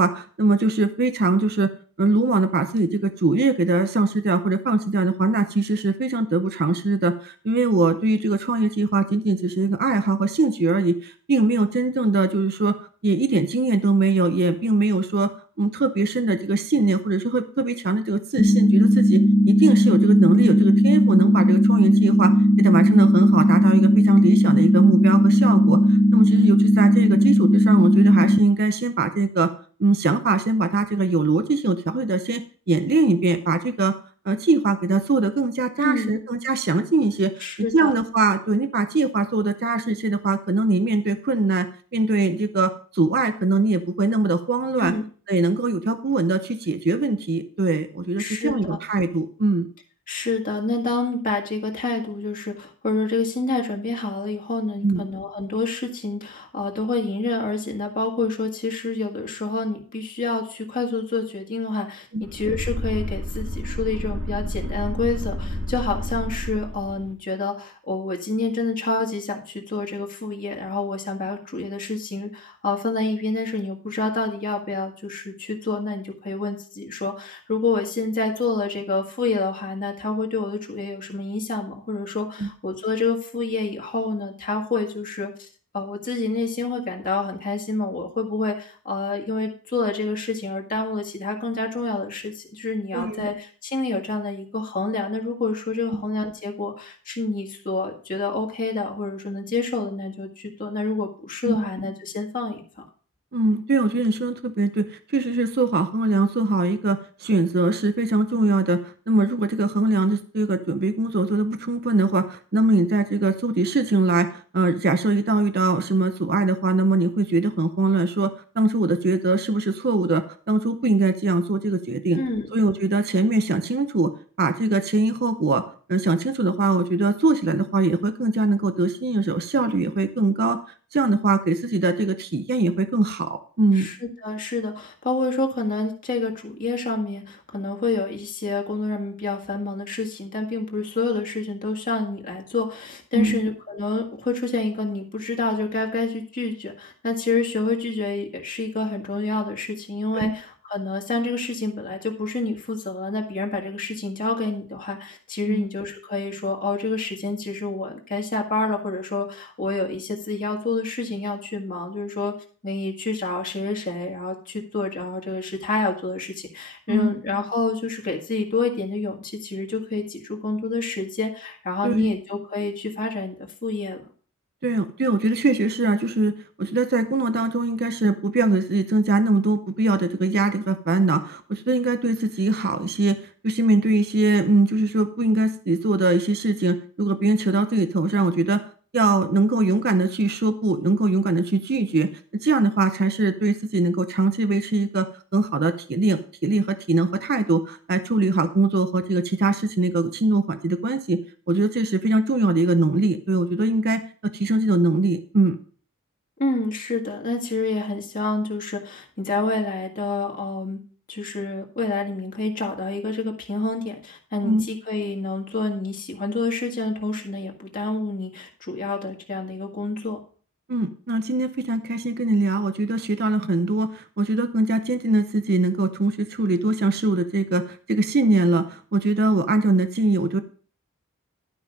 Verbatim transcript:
啊，那么就是非常就是，嗯，鲁莽地把自己这个主业给它丧失掉或者放弃掉的话，那其实是非常得不偿失的。因为我对于这个创业计划仅仅只是一个爱好和兴趣而已，并没有真正的就是说也一点经验都没有，也并没有说，嗯，特别深的这个信念，或者说会特别强的这个自信，觉得自己一定是有这个能力、有这个天赋，能把这个创业计划给它完成得很好，达到一个非常理想的一个目标和效果。那么其实尤其在这个基础之上，我觉得还是应该先把这个，嗯，想法先把它这个有逻辑性、有条理地先演练一遍，把这个，呃，计划给它做得更加扎实、嗯。更加详尽一些。你这样是的。的话对，你把计划做得扎实一些的话，可能你面对困难、面对这个阻碍，可能你也不会那么地慌乱，嗯。也能够有条不紊地去解决问题。对，我觉得是这样一种是的。态度，嗯。是的，那当你把这个态度就是或者说这个心态准备好了以后呢，你可嗯。能很多事情，呃，都会迎刃而解。那包括说其实有的时候你必须要去快速做决定的话，你其实是可以给自己树立这种比较简单的规则。就好像是，呃，你觉得，我我今天真的超级想去做这个副业，然后我想把主业的事情，呃，放在一边，但是你又不知道到底要不要就是去做，那你就可以问自己说，如果我现在做了这个副业的话，那它会对我的主业有什么影响吗？或者说嗯。我做了这个副业以后呢，它会就是呃，我自己内心会感到很开心吗？我会不会，呃，因为做了这个事情而耽误了其他更加重要的事情？就是你要对。在心里有这样的一个衡量。那如果说这个衡量结果是你所觉得 ok 的，或者说能接受的，那就去做，那如果不是的话，嗯。那就先放一放。嗯，对，我觉得你说得特别对。确实是做好衡量，做好一个选择是非常重要的。那么如果这个衡量的这个准备工作做得不充分的话，那么你在这个做起事情来，呃，假设一旦遇到什么阻碍的话，那么你会觉得很慌乱，说当初我的抉择是不是错误的？当初不应该这样做这个决定。嗯。所以我觉得前面想清楚，把这个前因后果，呃，想清楚的话，我觉得做起来的话也会更加能够得心应手，效率也会更高。这样的话给自己的这个体验也会更好，嗯。是的是的，包括说可能这个主业上面可能会有一些工作上面比较繁忙的事情，但并不是所有的事情都需要你来做。但是嗯。可能会出现一个你不知道就该不该去拒绝，那其实学会拒绝也是一个很重要的事情。因为对。可能像这个事情本来就不是你负责的，那别人把这个事情交给你的话，其实你嗯。就是可以说，哦，这个时间其实我该下班儿了，或者说我有一些自己要做的事情要去忙，就是说你去找谁谁谁，然后去做，然后这个是他要做的事情。嗯，嗯。然后就是给自己多一点的勇气，其实就可以挤出更多的时间，然后你对。也就可以去发展你的副业了。对对，我觉得确实是啊。就是我觉得在工作当中应该是不必要给自己增加那么多不必要的这个压力和烦恼。我觉得应该对自己好一些，就是面对一些，嗯，就是说不应该自己做的一些事情，如果别人扯到自己头上，我觉得要能够勇敢地去说不，能够勇敢地去拒绝。那这样的话才是对自己能够长期维持一个很好的体力体力和体能和态度，来处理好工作和这个其他事情的一个轻重缓急的关系。我觉得这是非常重要的一个能力，对，我觉得应该要提升这种能力，嗯。嗯，是的。那其实也很希望就是你在未来的呃，就是未来里面可以找到一个这个平衡点。那你嗯。既可以能做你喜欢做的事情的同时呢，也不耽误你主要的这样的一个工作。嗯，那今天非常开心跟你聊，我觉得学到了很多，我觉得更加坚定了自己能够同时处理多项事物的这个这个信念了。我觉得我按照你的建议，我就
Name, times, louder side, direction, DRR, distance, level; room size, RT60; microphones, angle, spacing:
voice 1, 0.0-1.7 2.0-12.8 13.0-15.3 15.6-22.3 22.6-25.8 26.1-29.5 29.8-34.0 34.3-37.5 37.7-44.9 45.3-49.7 54.8-55.0 62.1-62.3 82.4-82.5 92.9-93.3 95.9-96.0 101.4-101.7 103.3-108.8 109.1-114.3 114.5-122.2 122.5-124.1 124.4-125.6 125.9-130.6 130.9-133.9 143.1-143.4 150.1-150.3 155.5-155.7 166.9-167.1 171.8-172.1 174.6-176.3 176.6-183.2 183.4-188.6 188.9-201.2 201.5-205.6 214.4-214.7 220.7-227.6 227.9-230.4, right 2 dB, 45° right, 11 dB, 0.7 m, -22 dB
sound 1, 18.4-28.4, equal, 15° left, 0.6 m, -16 dB
voice 2, 35.8-36.2 37.4-37.9 44.8-45.0 48.2-48.8 50.1-85.5 85.7-102.6 122.2-122.5 133.7-134.0 134.2-162.3 162.6-174.0 206.4-210.8 211.1-220.2, left 3 dB, 40° left, 0 dB, 1.8 m, -27 dB
sound 2, 62.2-67.1, equal, 60° right, 2.3 m, -29 dB
12.5 x 5.5 x 5.2 m, 0.41 s
head